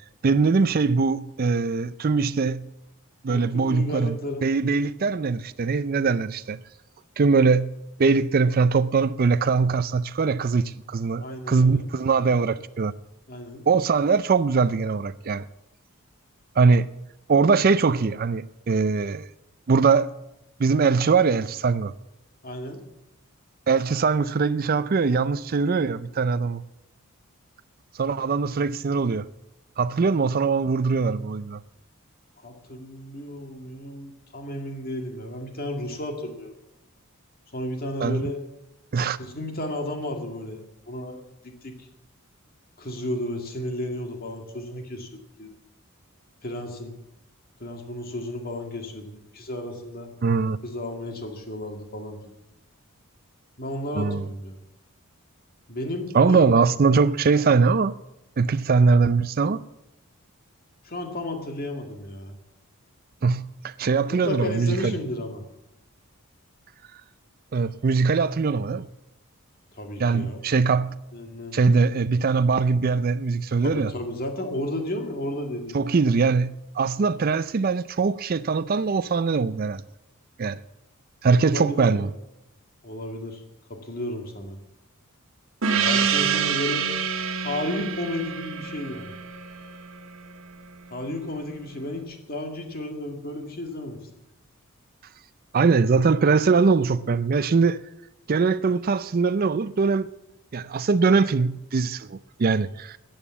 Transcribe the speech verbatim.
Benim dediğim şey bu e, tüm işte böyle Bütün boylukları dünyalıkların. bey, beylikler mi denir işte ne, ne derler işte. Tüm böyle beyliklerin falan toplanıp böyle kralın karşısına çıkıyor ya kızı için. Kızını, Aynen kızın, öyle. kızına aday olarak çıkıyorlar. Aynen. O sahneler çok güzeldi genel olarak yani. Hani orada şey çok iyi. Hani e, burada bizim elçi var ya elçi Sango. Aynen. Elçi Sango sürekli şey yapıyor ya yanlış çeviriyor ya bir tane adamı. Sonra adam da sürekli sinir oluyor. Hatırlıyor musun? O sonra onu vurduruyorlar bu oyunda. Hatırlıyor muyum? Tam emin değilim ya. Ben bir tane Rus'u hatırlıyorum. Sonra bir tane Ben böyle kızgın bir tane adam vardı böyle. Buna dik dik kızıyordu ve sinirleniyordu falan. Sözünü kesiyordu diye. Prensin. Prens bunun sözünü falan kesiyordu. İkisi arasında hmm, kızı almaya çalışıyorlardı falan. Ben onları hmm. hatırlıyorum ya. Benim Allah Allah aslında çok şey sahne ama epik sahnelerden birisi ama şu an tam hatırlayamadım ya. şey hatırlıyordur Mutlaka ama müzikali. izlemişimdir ama. Evet, müzikali hatırlıyorsun ama değil mi? Tabii ki Yani ya. şey kap Yani, şeyde e, bir tane bar gibi bir yerde müzik söylüyor tabii ya. tabii. Zaten orada diyorum ya, orada dedim. Çok iyidir yani. Aslında Prens'i bence çoğu kişiye tanıtan da o sahnede oldu herhalde. Yani herkes çok Olabilir beğendi. ya. Olabilir. Katılıyorum sana. Her tarafında böyle tarihi komedi gibi bir şey yani. Tarihi komedi gibi bir şey. Ben hiç daha önce hiç öyle, böyle bir şey izlememiştim. Aynen zaten Prens'i ben de onu çok beğendim. Ya şimdi genellikle bu tarz filmler ne olur? Dönem yani aslında dönem film dizisi bu. Yani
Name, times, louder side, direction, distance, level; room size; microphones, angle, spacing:
voice 1, 0.2-2.6 3.2-4.1 4.4-6.6 7.2-7.7 8.0-12.9 13.7-15.4 16.6-16.9 17.3-19.3 19.7-20.1 20.6-21.9 23.7-26.6 28.0-29.2 29.8-31.6 38.0-38.3 38.9-39.2 50.2-50.6 54.0-54.2 56.1-57.9 58.4-59.6 63.2-64.9 67.5-68.9 70.0-70.9 71.5-73.9 75.7-79.8 80.4-80.6 81.2-82.1 95.5-97.8 98.3-100.1 100.5-103.0, right 4 dB, 40° right, 0.4 m, -22 dB
voice 2, 3.3-4.5 11.2-11.9 13.3-13.6 22.4-22.8 32.4-36.5 37.5-38.4 39.2-41.2 41.4-41.9 42.8-45.5 46.4-46.9 47.6-50.1 50.6-52.3 53.6-54.6 55.7-56.5 60.8-62.4 64.1-65.4 69.8-70.4 71.1-72.0 73.6-75.8 77.0-77.1 81.4-82.1 82.8-83.4 83.7-84.6 85.7-86.9 87.4-89.2 90.9-94.0, left 1 dB, 40° left, 2.1 m, -33 dB
Gong, 85.6-90.6, right 6 dB, 60° right, 1.3 m, -27 dB
14.0 x 8.8 x 7.3 m
head